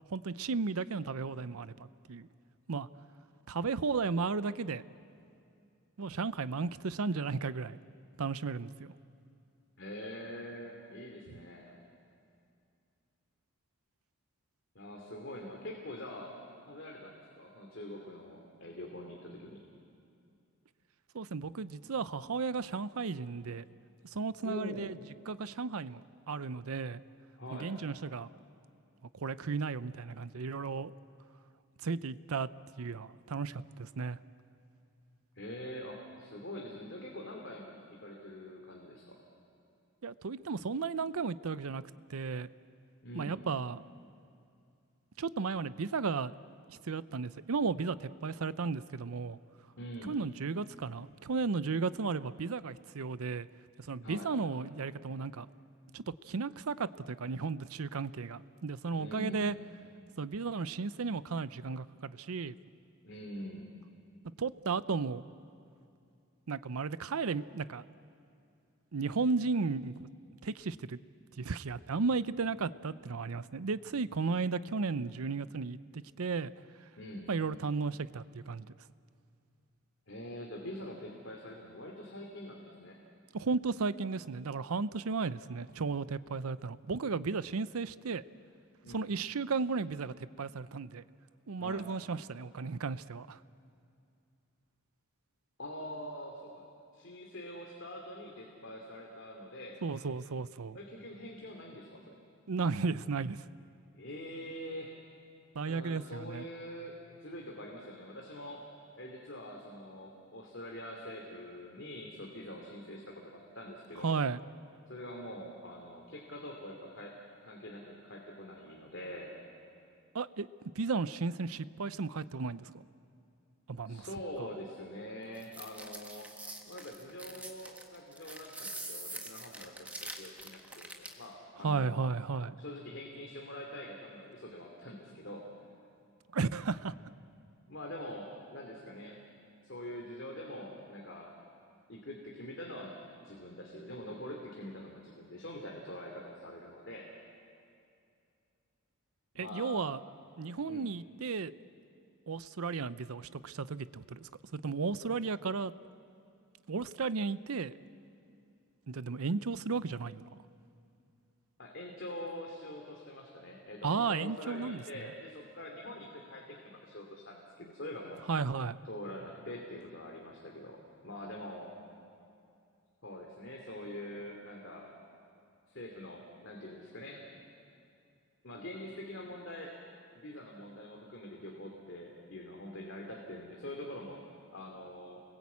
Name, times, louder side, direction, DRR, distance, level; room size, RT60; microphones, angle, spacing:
voice 1, 0.1-2.3 2.7-2.9 3.5-4.8 6.0-7.8 8.2-8.9 21.1-23.6 24.1-25.0 25.3-27.0 27.5-28.3 29.2-30.9 31.8-32.5 32.8-34.2 40.0-41.8 42.1-42.5 43.1-43.8 45.2-46.3 46.7-49.4 50.1-53.5 53.8-55.5 55.9-59.5 60.2-62.5 64.4-65.2 66.5-67.8 68.9-69.9 70.4-71.0 71.4-76.5 77.3-78.7 83.3-88.2 88.9-91.0 91.5-93.4 99.8-100.8 102.5-103.4 105.5-106.5 114.0-114.4 120.1-120.5 120.8-122.7 123.7-124.1 124.4-124.5 131.6-132.6 136.3-136.9 149.4-150.0 150.4-151.5 152.3-155.7 156.7-157.7 158.9-160.4 163.8-164.8 168.3-168.8, right 4 dB, 85° right, 16 dB, 0.6 m, -34 dB
voice 2, 9.8-11.8 14.7-16.3 16.7-19.6 24.4-24.9 27.4-27.7 35.4-39.2 43.0-43.4 49.8-50.2 54.0-54.3 58.9-59.5 63.0-63.7 77.0-77.3 80.1-83.0 88.8-89.1 91.6-91.9 95.6-96.6 96.9-99.8 100.7-102.2 103.9-104.9 105.7-108.6 108.9-114.2 114.9-117.1 117.4-119.3 123.9-126.3 126.6-129.7 130.0-132.0 132.6-135.4 137.7-139.2 139.6-141.3 141.9-143.0 143.2-147.1 149.3-149.9 150.7-150.9 161.6-168.2 168.8-170.8 171.0-171.7 173.0-174.9 175.7-177.3 178.4-179.7 180.2-184.2 184.5-185.2, left 1 dB, 60° left, 0 dB, 2.6 m, -44 dB
sound 1, 125.3-131.2, right 2 dB, 5° right, 1.6 m, -44 dB
29.0 x 21.0 x 8.5 m, 2.5 s
head